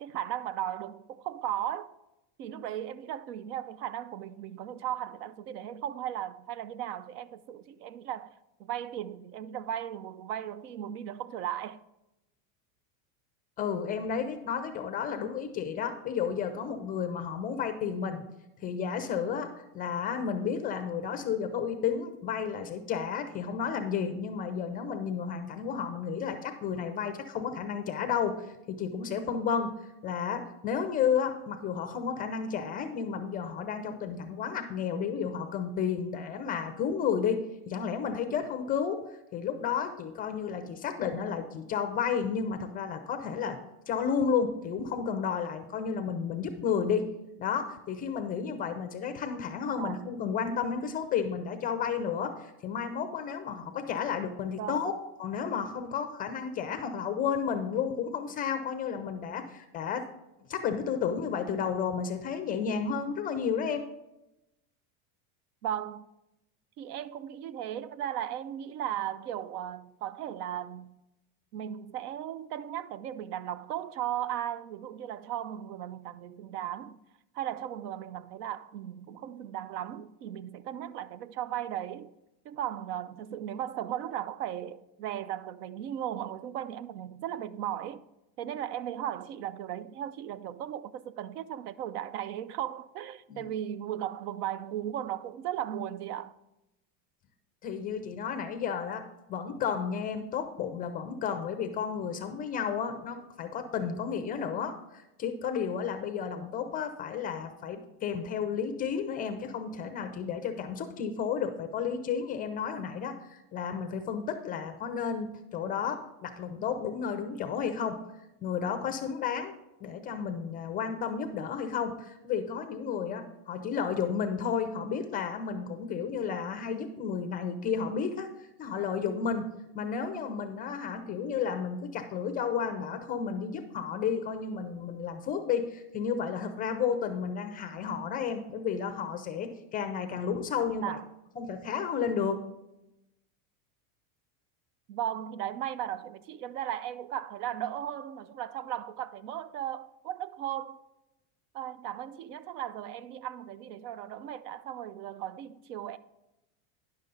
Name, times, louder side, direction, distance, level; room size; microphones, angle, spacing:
voice 1, 0.0-1.9 2.4-8.3 8.6-11.8 49.8-50.0 54.6-54.9 65.6-66.1 66.8-71.0 71.5-77.0 77.3-82.1 82.4-88.0 88.4-96.3 140.8-141.0 144.9-150.8 151.5-156.0, right 11 dB, 80° right, 0.6 m, -36 dB
voice 2, 13.6-18.3 18.6-39.0 39.3-43.6 43.9-47.1 47.4-54.9 55.2-60.1 60.5-63.8 93.3-93.5 97.6-118.0 118.4-119.5 119.8-141.0 141.4-142.5, left 7 dB, 20° left, 0.4 m, -32 dB
10.0 x 6.7 x 3.8 m
supercardioid pair, 140°, 45 cm